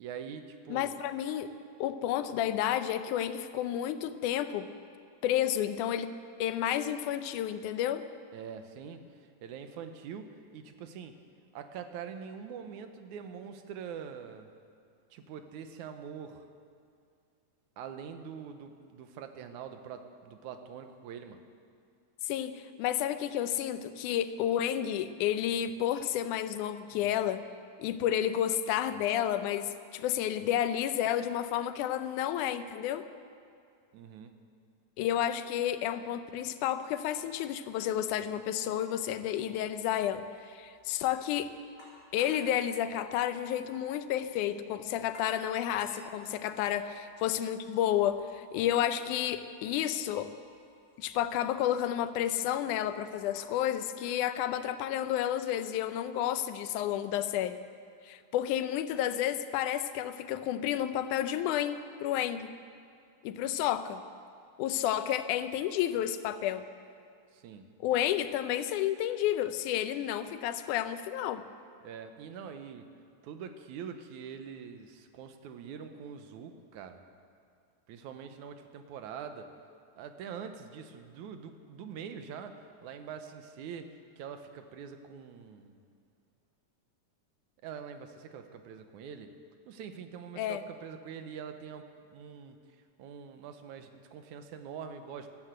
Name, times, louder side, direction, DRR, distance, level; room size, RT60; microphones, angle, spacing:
voice 1, 0.0-0.9 8.3-11.1 11.5-14.5 15.1-16.5 17.8-21.4 26.9-27.1 33.9-34.3 67.3-67.7 71.8-72.9 73.2-77.0 77.9-79.5 80.0-85.8 87.6-89.3 89.7-92.6 93.0-95.3, right 7 dB, 80° right, 7 dB, 2.3 m, -44 dB
voice 2, 0.7-1.5 1.8-4.7 5.2-6.1 6.4-8.1 22.2-27.4 27.8-33.0 35.0-41.5 42.1-50.3 51.0-57.6 58.0-62.5 63.2-64.0 64.6-66.6 67.8-71.4 90.4-90.6, left 11 dB, 85° left, 11 dB, 2.2 m, -31 dB
sound 1, 38.9-53.8, left 2 dB, 30° left, 4.6 m, -57 dB
13.5 x 13.0 x 8.1 m, 2.4 s
omnidirectional pair, 3.5 m